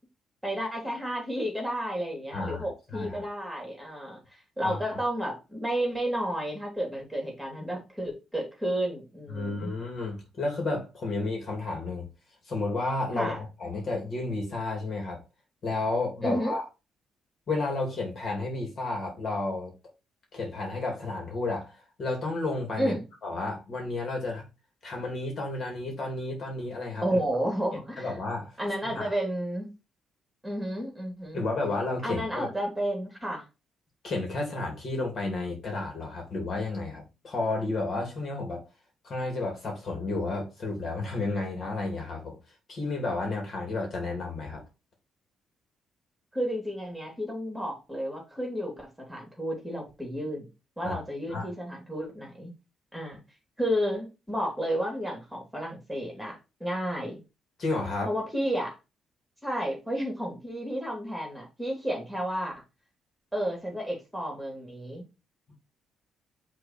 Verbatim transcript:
ไปได้แค่ห้าที่ก็ได้อะไรอย่างเงี้ยอ่าหรือหกใช่ที่ก็ได้อ่าเราก็ต้ออ่างแบบไม่ไม่นอยถ้าเกิดมันเกิดเหตุการณ์นั้นแบบคือเกิดขึ้นอือืมมแล้วคือแบบผมยังมีคำถามหนึ่งสมมุติว่าเราค่ะวางแผนที่จะยื่นวีซ่าใช่ไหมครับแล้วแบอือฮึบว่าเวลาเราเขียนแผนให้วีซ่าครับเราเขียนแผนให้กับสถานทูตอะเราต้องลงไปไหมอืมแบบว่าวันนี้เราจะทำอันนี้ตอนเวลานี้ตอนนี้ตอนนี้อะไรครับหโอ้โรือว่าหเขียนแค่แบบว่าอันนั้นอาจสถานจะเป็นอือฮึอือฮึหรือว่าแบบว่าเราเขียน อันนั้นอาจจะเป็นค่ะ เขียนแค่สถานที่ลงไปในกระดาษเหรอครับหรือว่ายังไงครับพอดีแบบว่าช่วงนี้ผมแบบค่อนข้างจะแบบสับสนอยู่ว่าสรุปแล้วมันทำยังไงนะอะไรอย่างเงี้ยครับผมพี่มีแบบว่าแนวทางที่แบบจะแนะนำไหมครับคือจริงๆอันเนี้ยที่ต้องบอกเลยว่าขึ้นอยู่กับสถานทูตที่เราไปยื่นว่าอ่าเราจะยื่นอ่าที่สถานทูตไหนอ่าคือบอกเลยว่าอย่างของฝรั่งเศสอะง่ายจริงเหรอครับเพราะว่าพี่อะใช่เพราะอย่างของพี่พี่ทำแผนอะพี่เขียนแค่ว่าเออฉันจะ explore เมืองนี้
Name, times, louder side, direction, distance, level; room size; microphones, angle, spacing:
voice 1, 0.4-9.7 13.1-13.4 16.2-16.6 22.8-23.0 27.0-28.1 28.6-29.7 30.4-31.4 32.0-33.4 46.3-48.7 49.1-50.5 50.8-52.5 52.9-53.2 53.6-57.2 58.0-58.7 59.4-62.6 63.3-65.0, equal, 5° right, 3.3 m, -31 dB
voice 2, 2.3-2.6 2.9-3.2 4.6-4.8 9.3-12.1 12.5-15.2 15.6-16.6 17.5-19.7 20.3-22.9 23.2-24.4 24.8-27.2 28.0-28.5 28.8-29.1 31.3-32.5 34.0-38.6 39.0-42.4 42.7-44.6 50.8-51.0 51.3-51.5 57.6-58.1, left 2 dB, 50° left, 2.9 m, -32 dB
6.9 x 3.9 x 4.5 m
cardioid pair, 90°, 0 cm